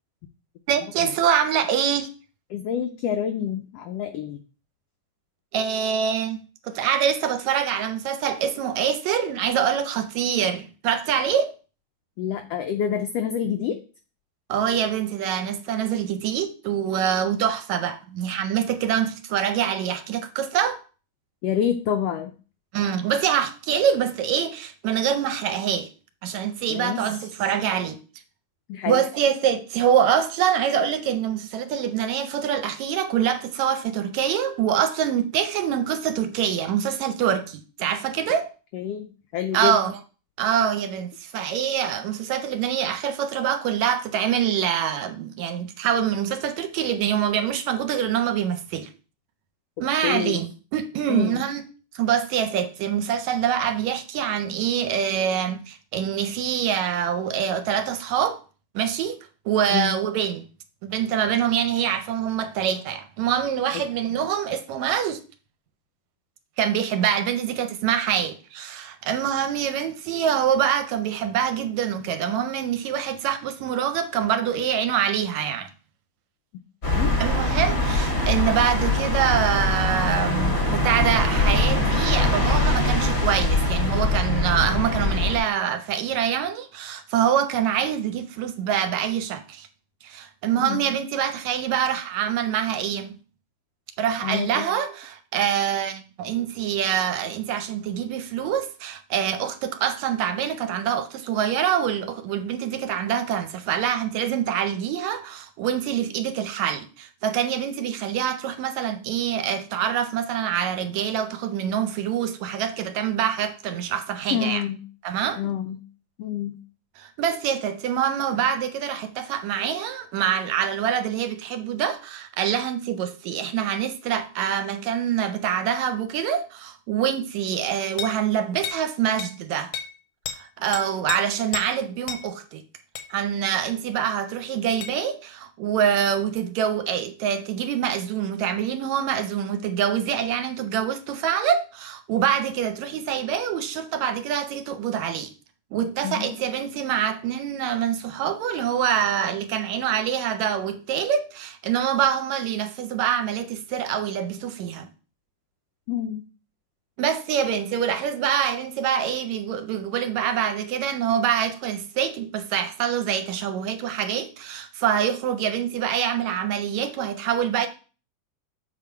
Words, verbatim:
ازيك يا سو عاملة ايه؟ ازيك يا راني عاملة ايه؟ آه كنت قاعدة لسه بتفرج على مسلسل اسمه آسر، عايزة اقولك خطير. اتفرجتي عليه؟ لا ايه ده ده لسه نازل جديد؟ اه يا بنتي، ده لسه نازل جديد و- وتحفة بقى، يحمسك كده وانت بتتفرجي عليه. احكي لك القصة. يا ريت طبعا. امم بصي هحكي لك بس ايه، من غير ما احرقها، عشان انت ايه بقى تقعدي ماشي. تتفرجي عليه. حلو. بصي يا ستي، هو اصلا عايزه اقول لك ان المسلسلات اللبنانيه الفتره الاخيره كلها بتتصور في تركيا، واصلا متاخد من قصه تركيه، مسلسل تركي، انت عارفه كده. اوكي حلو جدا. اه اه يا بنتي، فايه المسلسلات اللبنانيه اخر فتره بقى كلها بتتعمل، آه، يعني بتتحول من مسلسل تركي للبناني، وما بيعملوش مجهود غير ان هم بيمثلوا. ما عليه. اوكي. امم المهم، بصي يا ستي، المسلسل ده بقى بيحكي عن ايه، آه ان في آه آه، تلاتة صحاب، ماشي، و- امم وبنت بنت ما بينهم، يعني هي عارفاهم هما التلاتة. يعني المهم ان واحد منهم اسمه مجد كان بيحبها، البنت دي كانت اسمها حياة. المهم يا بنتي، هو بقى كان بيحبها جدا وكده. المهم ان في واحد صاحبه اسمه راغب كان برضو ايه عينه عليها يعني. المهم ان بعد كده بتاع ده حياتي باباها ما كانش كويس، يعني هو كان هما كانوا من عيلة فقيرة يعني، فهو كان عايز يجيب فلوس ب- بأي شكل. المهم يا بنتي بقى، تخيلي بقى راح عمل معاها ايه. راح قال عمل ايه؟ لها آه انتي آه انتي عشان تجيبي فلوس، آه اختك اصلا تعبانه، كانت عندها اخت صغيره، والأخ- والبنت دي كانت عندها كانسر، فقال لها انتي لازم تعالجيها، وانتي اللي في ايدك الحل. فكان يا بنتي بيخليها تروح مثلا ايه، آه، تتعرف مثلا على رجاله وتاخد منهم فلوس وحاجات كده، تعمل بقى حاجات مش احسن حاجه يعني. امم تمام. اه. امم بس يا ستي، المهم وبعد كده راح اتفق معاها، مع ال- على الولد اللي هي بتحبه ده. قال لها انتي بصي، احنا هنسرق آه، مكان بتاع دهب وكده، وانتي آه، وهنلبسها في مجد ده، او علشان نعالج بيهم اختك. هن انتي بقى هتروحي جايباه و... وتتجو ت- تجيبي مأذون وتعمليه ان هو مأذون وتتجوزيه، قال يعني انتوا اتجوزتوا فعلا. وبعد كده تروحي سايباه، والشرطة بعد كده هتيجي تقبض عليه. واتفقت يا بنتي مع اتنين من صحابه، اللي هو اللي كان عينه عليها ده والتالت، ان هما بقى هما اللي ينفذوا بقى عمليات السرقة ويلبسوه فيها. امم بس يا بنتي، والاحداث بقى يا بنتي بقى ايه، بيجو- بيجيبولك بقى بعد كده ان هو بقى هيدخل السجن، بس هيحصل له زي تشوهات وحاجات، فهيخرج يا بنتي بقى يعمل عمليات، وهيتحول بقى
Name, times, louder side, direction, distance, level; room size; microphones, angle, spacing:
voice 1, 0.7-2.1 5.5-6.4 6.6-11.5 14.5-20.8 22.7-25.9 26.2-28.0 28.9-38.5 39.5-40.0 40.4-48.9 49.8-51.6 51.9-58.4 58.8-59.2 59.5-60.4 60.8-65.2 66.6-75.7 77.2-89.7 90.0-93.2 94.0-114.6 115.0-115.4 117.0-129.7 130.3-132.6 133.1-145.3 145.7-154.9 157.0-167.7, right 9 dB, 75° right, 1.8 m, -25 dB
voice 2, 2.5-4.4 12.2-13.7 21.4-22.3 26.7-27.0 28.7-29.0 38.7-39.8 50.0-50.4 51.1-51.4 59.7-60.0 76.9-77.1 90.6-90.8 94.2-94.7 114.3-114.8 115.4-115.8 116.2-116.6 146.0-146.3 155.9-156.2, left 9 dB, 90° left, 1.3 m, -27 dB
sound 1, 76.8-85.4, left 2 dB, 50° left, 0.7 m, -22 dB
sound 2, 128.0-128.2 128.6-128.9 129.2-129.4 129.7-130.0 130.3-130.4 130.7-131.2 131.5-131.7 132.1-132.3 133.0-133.1 134.8-135.0, left 8 dB, 75° left, 1.4 m, -32 dB
7.3 x 4.2 x 4.4 m
omnidirectional pair, 3.5 m